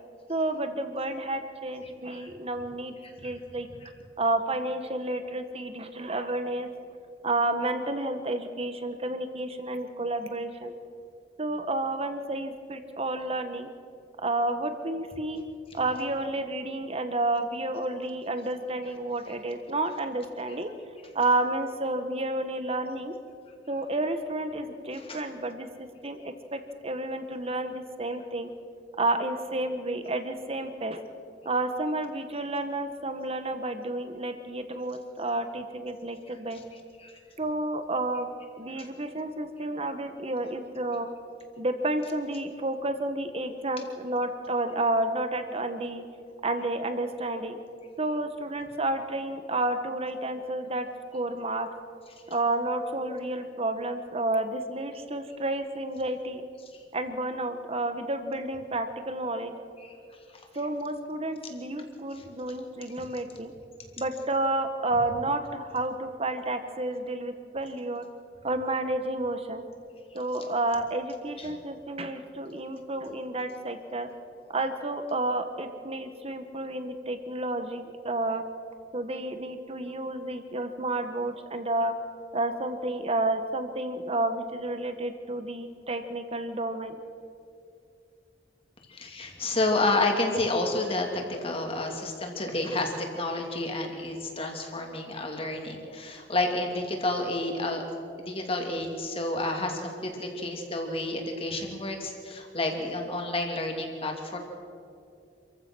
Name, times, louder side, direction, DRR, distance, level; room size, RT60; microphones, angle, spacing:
voice 1, 0.3-2.9 3.2-3.7 4.2-6.7 7.2-10.7 11.4-13.7 14.2-15.4 15.7-20.7 21.1-23.1 23.7-28.5 29.0-31.0 31.4-36.6 37.4-38.3 38.6-41.1 41.6-46.0 46.4-47.6 48.0-51.7 52.3-56.4 56.9-59.5 60.5-63.5 64.0-68.0 68.4-69.6 70.1-74.1 74.5-78.4 78.9-81.9 82.3-87.0, right 2 dB, 35° right, 8 dB, 1.5 m, -30 dB
voice 2, 88.9-97.8 98.2-104.4, left 2 dB, 35° left, 2 dB, 2.8 m, -30 dB
27.0 x 15.0 x 6.3 m, 2.5 s
head